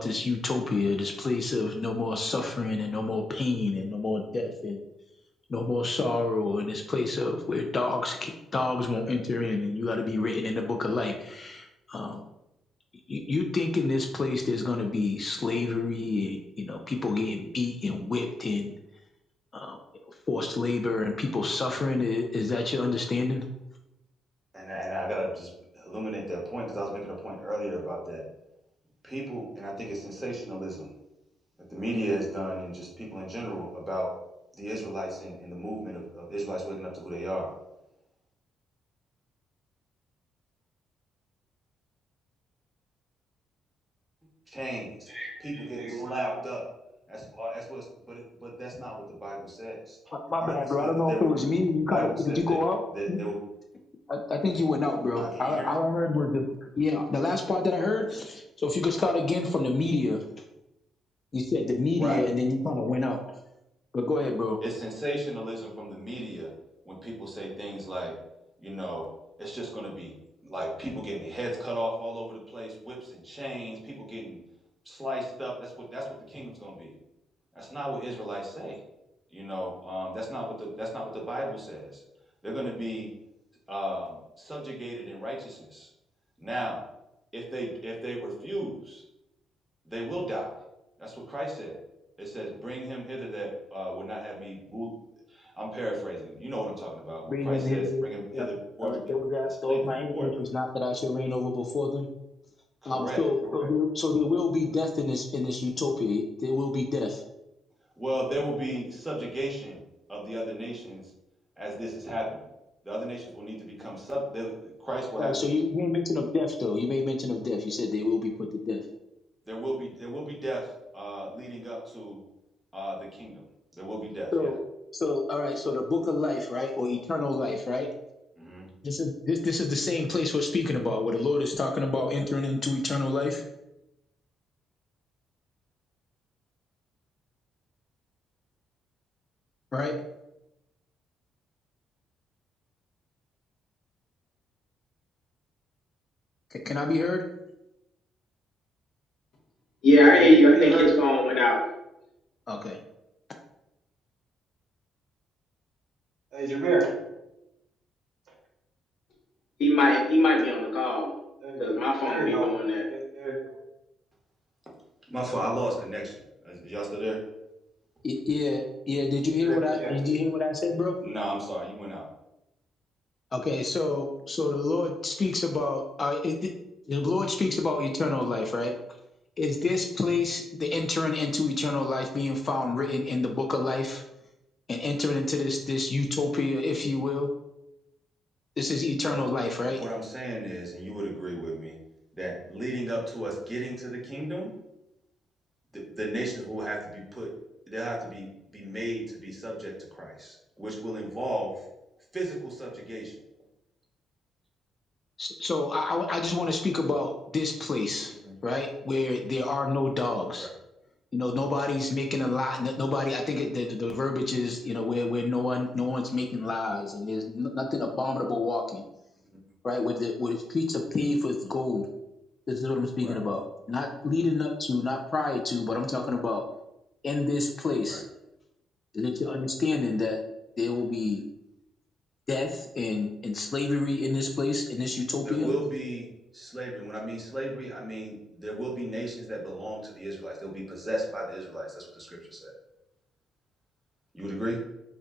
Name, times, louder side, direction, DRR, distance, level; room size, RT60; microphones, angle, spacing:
voice 1, 0.0-4.8 5.5-12.2 13.1-18.7 19.5-19.8 20.3-23.4 50.1-52.8 53.1-53.2 54.1-56.5 56.8-60.2 61.3-63.2 63.9-64.6 97.3-98.0 98.3-98.5 98.8-102.1 102.8-107.2 115.2-118.8 124.3-124.6 124.9-127.9 128.8-133.4 139.7-140.0 146.5-147.2 152.5-152.8 168.0-171.0 173.3-176.5 176.9-178.8 179.4-184.0 184.7-187.3 188.6-189.8 205.2-208.1 208.4-210.5 211.1-218.8 219.6-221.9 222.5-223.4 223.7-226.4 227.0-228.0 228.9-230.2 230.6-231.2 232.3-235.5, left 3 dB, 35° left, 4 dB, 0.3 m, -28 dB
voice 2, 24.5-28.2 29.0-30.9 31.7-34.1 34.5-37.5 44.5-46.6 47.1-50.0 50.4-52.6 52.9-53.3 55.1-55.8 62.0-62.2 64.6-66.5 66.8-68.1 68.6-69.1 69.4-70.1 70.4-74.4 74.8-76.9 77.5-78.8 79.3-82.0 82.4-83.1 83.7-85.9 86.4-86.8 87.3-89.0 89.8-90.5 91.0-91.8 92.2-94.9 95.3-99.0 99.6-100.3 102.8-103.7 108.0-109.8 110.1-111.1 111.6-112.5 112.8-115.5 119.5-120.7 120.9-122.2 122.7-123.4 123.8-124.5 128.4-128.7 165.1-167.2 169.4-169.6 171.0-172.1 189.0-189.3 189.6-191.8 192.1-194.5 195.7-197.3 197.7-201.6 202.1-203.1 208.2-208.3 210.4-210.5 223.0-223.2 227.8-228.0 235.2-236.1 236.3-242.5 244.1-244.6, right 1 dB, 10° right, -4 dB, 1.0 m, -35 dB
voice 3, 45.7-46.3 150.1-150.9 156.3-156.9 161.4-161.8 162.0-162.5 162.9-163.5 169.8-170.1, right 3 dB, 65° right, 0 dB, 0.9 m, -29 dB
voice 4, 149.8-151.6 159.6-161.1 161.6-162.8, left 1 dB, 65° left, 0 dB, 0.8 m, -20 dB
2.6 x 2.2 x 3.5 m, 0.87 s
cardioid pair, 90°, 0 cm